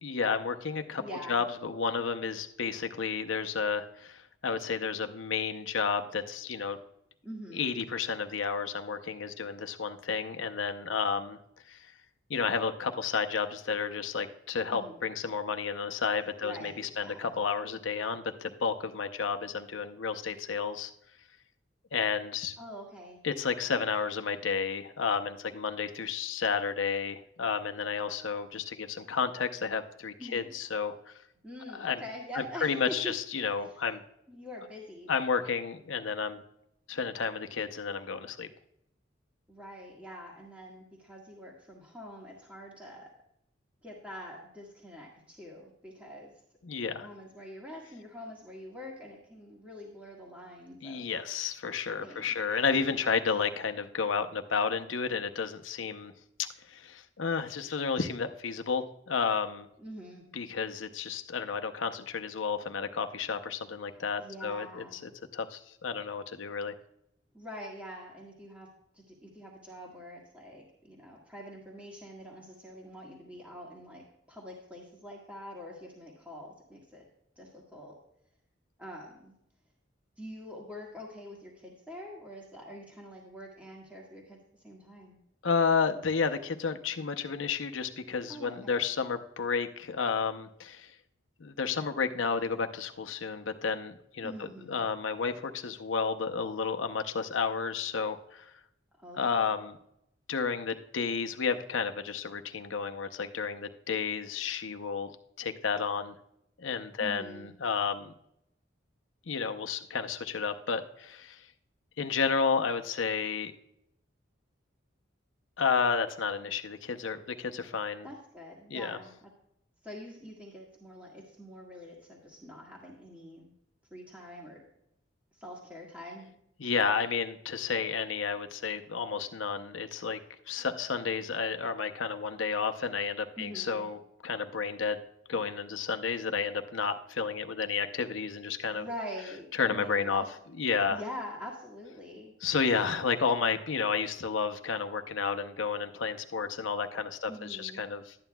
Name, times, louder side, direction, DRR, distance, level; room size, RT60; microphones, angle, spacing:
voice 1, 0.0-1.0 1.3-6.8 7.5-11.4 11.7-11.8 12.3-20.9 21.9-22.5 23.2-31.2 31.7-32.0 32.4-34.0 35.1-36.4 36.9-38.5 46.6-47.1 50.8-56.1 56.4-59.7 60.3-66.8 85.4-90.9 91.4-98.5 99.2-99.8 100.3-105.1 105.4-106.1 106.6-108.1 109.3-111.5 112.0-113.5 115.6-118.1 118.7-119.0 126.6-130.2 130.5-135.0 135.3-138.9 139.5-140.2 140.6-141.0 142.4-148.1, left 5 dB, 90° left, 7 dB, 0.7 m, -31 dB
voice 2, 1.0-1.4 7.2-7.7 14.7-15.0 16.4-17.3 22.6-23.2 30.2-30.5 31.4-33.1 33.7-33.8 34.3-35.1 39.5-43.1 43.8-46.3 46.8-51.1 52.0-52.3 59.8-60.3 63.9-65.1 67.3-68.7 68.9-77.0 77.4-78.0 78.8-79.3 80.2-84.4 84.6-85.2 88.3-88.8 94.2-94.8 99.0-99.5 107.0-107.5 118.0-119.1 119.8-123.5 123.9-124.6 125.3-126.3 133.4-133.8 138.6-139.5 139.7-140.3 140.9-142.3 147.3-147.8, equal, 5° right, -2 dB, 1.5 m, -45 dB
12.0 x 9.0 x 2.3 m, 0.77 s
head